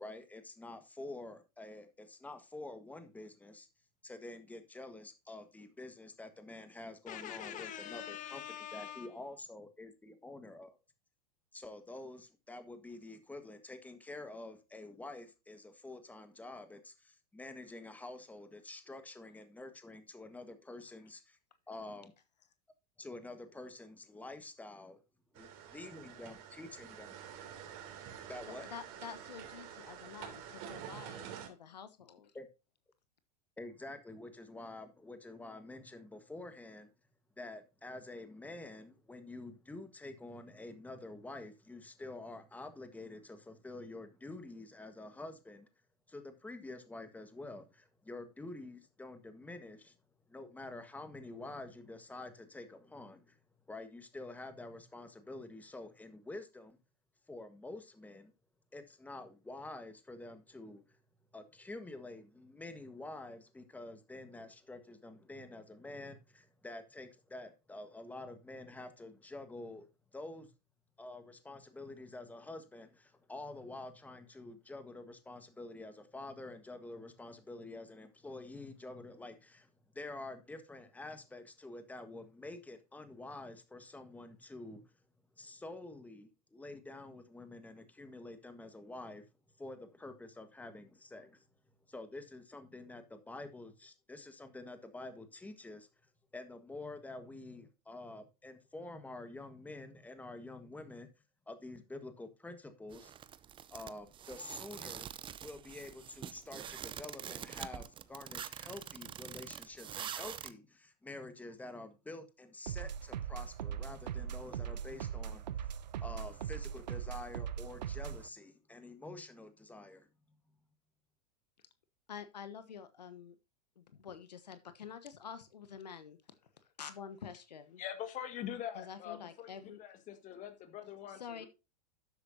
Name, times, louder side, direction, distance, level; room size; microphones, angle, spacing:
voice 1, 0.0-3.7 4.0-10.8 11.5-21.4 21.7-22.1 23.0-25.0 25.3-27.2 28.3-28.7 32.3-32.5 33.6-36.9 37.4-45.7 46.1-50.0 50.3-53.4 53.7-56.8 57.3-58.3 58.7-61.0 61.3-70.5 71.0-84.8 85.4-89.3 89.6-91.4 91.9-95.9 96.3-101.1 101.5-103.1 103.7-105.1 105.4-120.1, left 2 dB, 5° left, 1.5 m, -48 dB
voice 2, 7.1-9.1 127.8-131.5, left 10 dB, 40° left, 1.9 m, -44 dB
sound 1, 25.3-31.5, right 9 dB, 55° right, 3.0 m, -48 dB
voice 3, 28.5-32.3 122.1-123.4 123.8-126.2 126.8-127.8 128.7-129.8 131.2-131.5, left 7 dB, 90° left, 1.2 m, -48 dB
sound 2, 102.9-110.5, right 9 dB, 25° right, 0.6 m, -45 dB
sound 3, 112.7-118.3, right 8 dB, 85° right, 0.5 m, -40 dB
12.5 x 8.2 x 2.8 m
hypercardioid pair, 105°, 21 cm